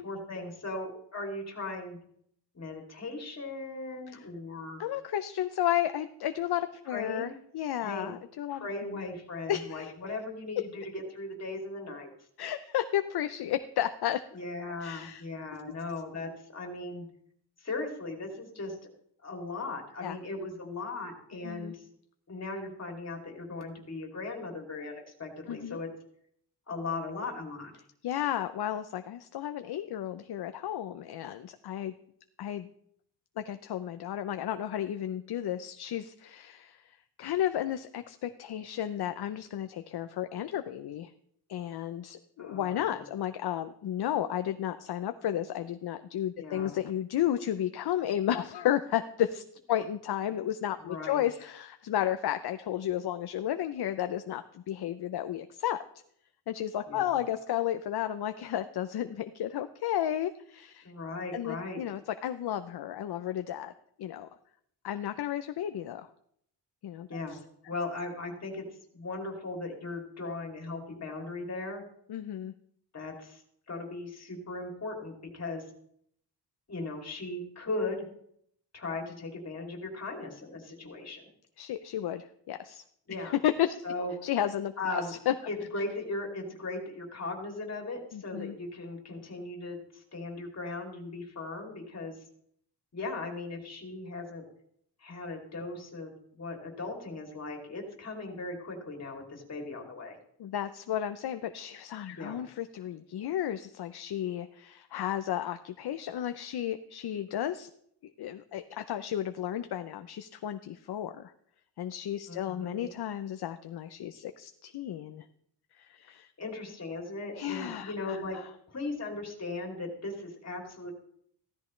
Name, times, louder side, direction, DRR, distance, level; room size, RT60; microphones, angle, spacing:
voice 1, 0.0-2.0 2.5-4.8 6.9-7.4 7.8-8.1 8.5-12.1 14.3-17.1 17.6-18.8 19.2-21.9 22.3-25.9 26.7-27.7 42.4-43.0 46.4-46.7 50.8-51.2 56.9-57.1 60.8-61.8 67.1-67.4 67.7-68.6 68.9-71.8 72.9-73.4 73.7-75.6 76.7-78.1 78.7-81.3 83.1-83.3 83.8-84.1 84.8-85.1 85.5-92.2 92.9-94.4 95.0-100.2 102.1-102.4 112.3-112.9 116.4-118.4 118.7-120.9, left 2 dB, 40° left, 1 dB, 2.9 m, -38 dB
voice 2, 4.8-8.9 9.5-9.9 12.4-14.2 14.8-15.2 20.0-20.2 21.4-21.7 25.5-25.8 28.0-31.9 32.4-32.7 33.4-41.1 41.5-55.8 56.5-60.9 61.3-63.7 64.0-64.3 64.8-66.1 66.8-67.4 72.1-72.5 81.6-82.8 83.4-83.8 84.2-85.3 88.1-88.5 100.4-107.7 108.2-111.3 111.8-115.2 115.8-116.3 117.3-118.4, left 11 dB, 65° left, 9 dB, 0.7 m, -33 dB
15.5 x 13.5 x 3.2 m, 0.67 s
wide cardioid pair, 145°, 42 cm